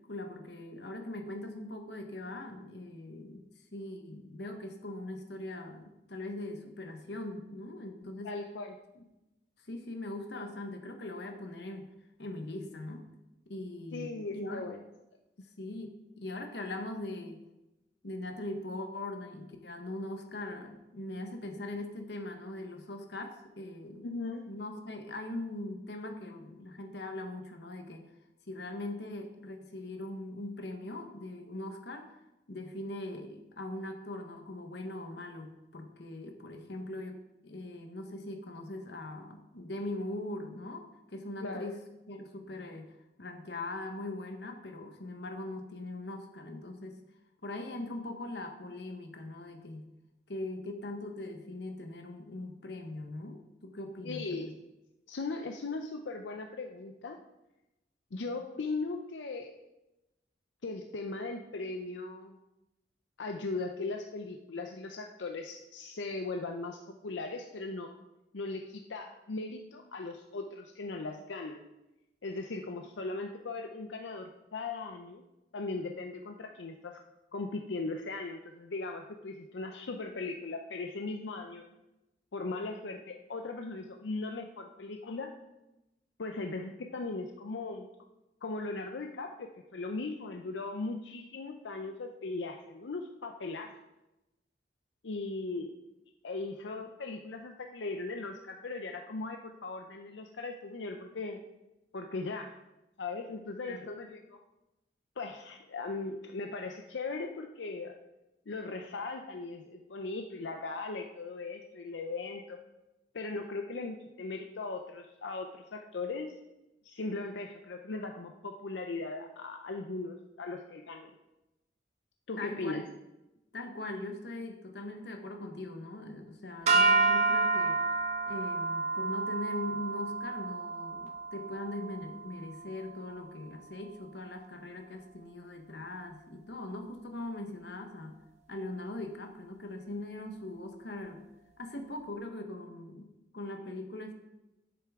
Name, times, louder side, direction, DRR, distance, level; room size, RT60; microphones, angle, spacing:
voice 1, 0.1-3.4 3.7-8.3 9.7-11.9 12.2-13.1 13.5-14.6 15.6-17.4 18.0-24.1 24.5-28.1 28.5-32.2 32.5-41.8 42.1-47.0 47.4-49.9 50.3-54.6 103.7-103.9 122.4-122.9 123.5-127.9 128.3-138.2 138.5-141.3 141.6-144.1, left 2 dB, 65° left, 5 dB, 1.2 m, -41 dB
voice 2, 8.2-8.8 13.9-14.8 24.0-24.5 41.4-41.8 54.0-54.5 55.1-57.2 58.1-59.5 60.6-62.4 63.2-67.9 68.3-71.7 72.2-75.2 75.5-77.0 77.3-81.7 82.3-85.3 86.2-87.9 88.4-93.8 95.0-95.7 96.2-101.4 101.9-102.6 103.0-104.4 105.2-107.9 108.5-112.6 113.1-116.3 116.8-121.1 122.3-122.8, left 3 dB, 85° left, 4 dB, 0.6 m, -38 dB
sound 1, 126.7-133.0, right 3 dB, 40° right, 1.2 m, -30 dB
10.0 x 7.7 x 3.7 m, 0.96 s
head